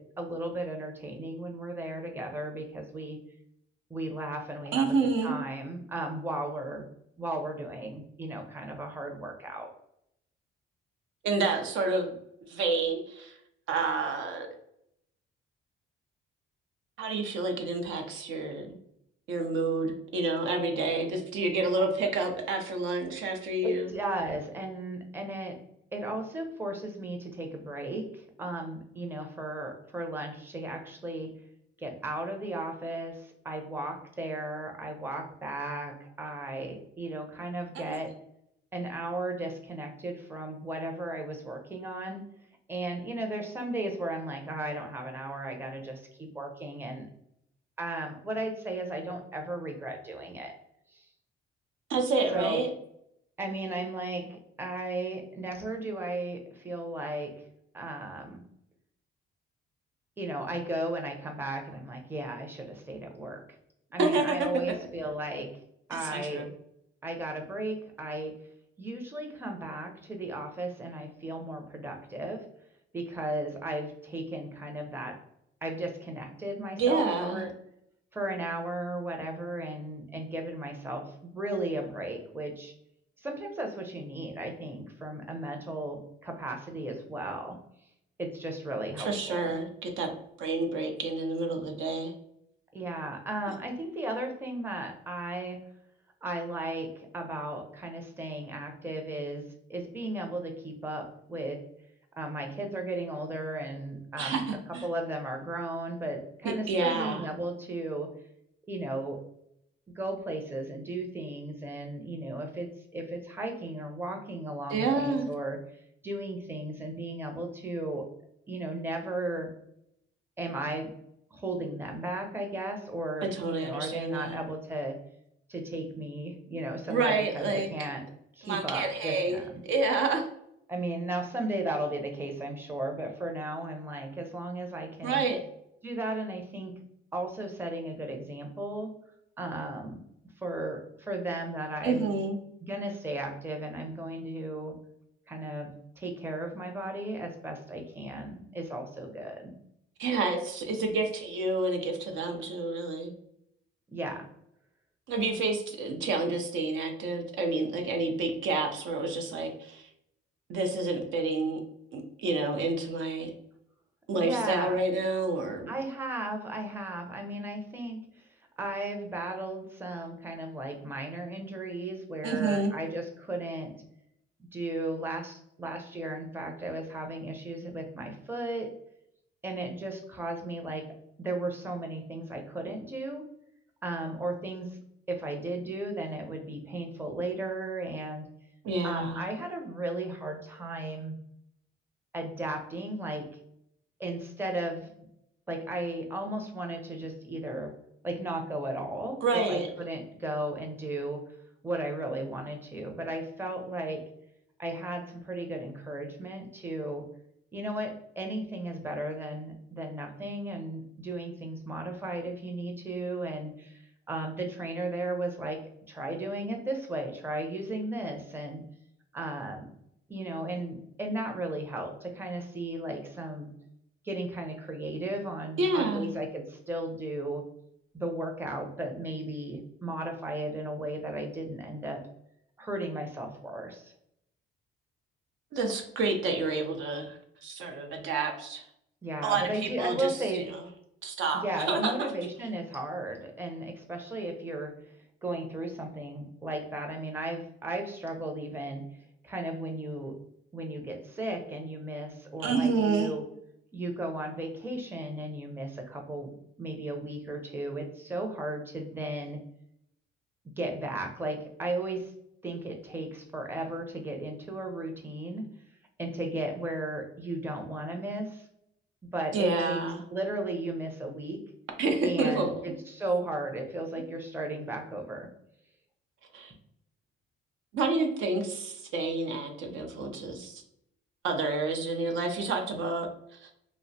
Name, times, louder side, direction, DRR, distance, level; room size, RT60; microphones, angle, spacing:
voice 1, 0.0-3.2 3.9-6.8 7.2-9.7 21.6-21.7 23.6-25.6 25.9-31.3 31.8-38.1 38.7-42.2 42.7-47.1 47.8-50.5 50.9-51.1 52.3-52.6 53.4-57.5 57.7-58.4 60.2-63.4 63.9-65.5 65.9-66.5 67.0-68.3 68.8-72.4 72.9-75.1 75.6-77.5 78.1-82.7 83.2-87.6 88.2-89.6 92.7-95.6 96.2-99.4 99.7-101.0 101.3-101.6 102.2-104.4 104.7-108.1 108.7-109.2 110.0-115.6 116.0-118.0 118.5-119.5 120.4-120.9 121.3-124.9 125.5-128.0 128.4-129.6 130.7-135.2 135.8-136.7 137.1-138.9 139.4-140.0 140.4-142.1 142.6-144.8 145.3-149.5 153.9-154.3 164.2-164.8 165.7-168.3 168.6-173.8 174.5-178.7 179.4-180.8 181.2-183.2 183.8-184.8 185.1-188.3 188.8-191.2 192.1-193.3 194.0-194.9 195.5-197.7 198.0-201.2 201.6-204.0 204.6-207.0 207.5-215.6 215.9-218.6 219.1-219.7 220.1-223.5 224.0-227.4 227.9-232.0 232.6-233.9 239.0-240.4 241.3-244.7 245.2-250.1 250.5-253.2 253.7-256.3 256.6-259.4 260.6-262.1 262.4-265.5 266.0-268.5 269.0-269.8 270.1-271.4 272.0-275.3, right 1 dB, 10° right, 3 dB, 0.5 m, -35 dB
voice 2, 4.7-5.4 11.2-12.2 12.4-13.4 13.7-14.5 17.0-18.8 19.3-23.9 37.7-38.0 51.9-52.7 64.0-64.7 65.9-66.5 76.8-77.4 89.0-90.1 90.4-92.1 104.2-104.9 106.4-107.3 114.7-115.3 123.2-124.4 126.9-127.7 128.4-130.3 135.0-135.4 141.8-142.4 150.0-153.1 155.1-159.9 160.5-161.6 161.9-163.3 164.1-165.7 172.2-172.7 188.6-189.2 199.2-199.7 225.6-226.1 235.5-238.6 239.2-240.6 241.0-242.1 252.4-253.1 269.3-270.0 271.8-272.8 276.3-276.5 277.7-280.6 281.2-283.5, right 3 dB, 80° right, 4 dB, 0.5 m, -29 dB
2.4 x 2.0 x 2.6 m, 0.75 s
cardioid pair, 90°, 20 cm